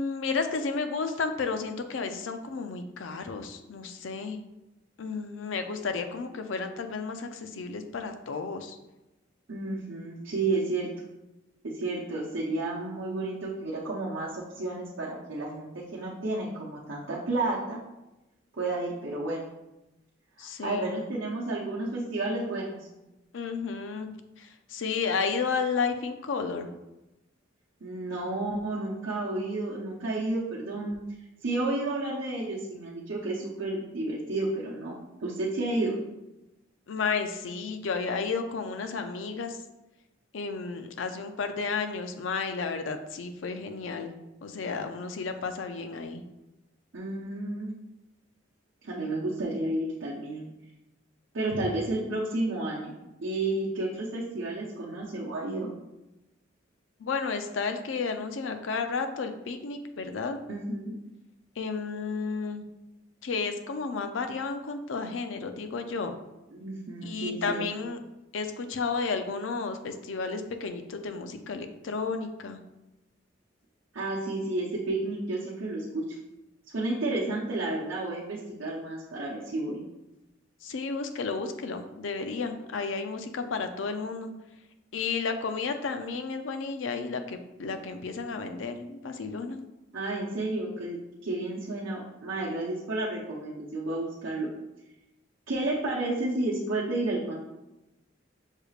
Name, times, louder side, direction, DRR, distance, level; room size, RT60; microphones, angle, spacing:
voice 1, 0.0-4.4 5.0-8.8 20.4-20.8 23.3-24.1 24.4-26.7 36.9-39.6 40.3-44.2 44.4-46.2 57.0-60.4 61.6-62.7 63.2-66.1 67.0-68.0 68.3-72.6 80.6-84.3 84.9-89.6, left 4 dB, 80° left, 7 dB, 0.5 m, -32 dB
voice 2, 9.5-10.9 11.6-17.8 18.5-19.5 20.4-22.9 27.8-31.0 31.4-35.0 35.2-36.0 46.9-47.7 48.8-50.5 51.3-53.0 53.2-55.7 60.5-60.9 66.5-67.6 73.9-76.0 76.7-79.8 89.9-94.5 95.5-97.4, right 2 dB, 90° right, -6 dB, 0.8 m, -31 dB
6.4 x 2.4 x 3.2 m, 0.97 s
head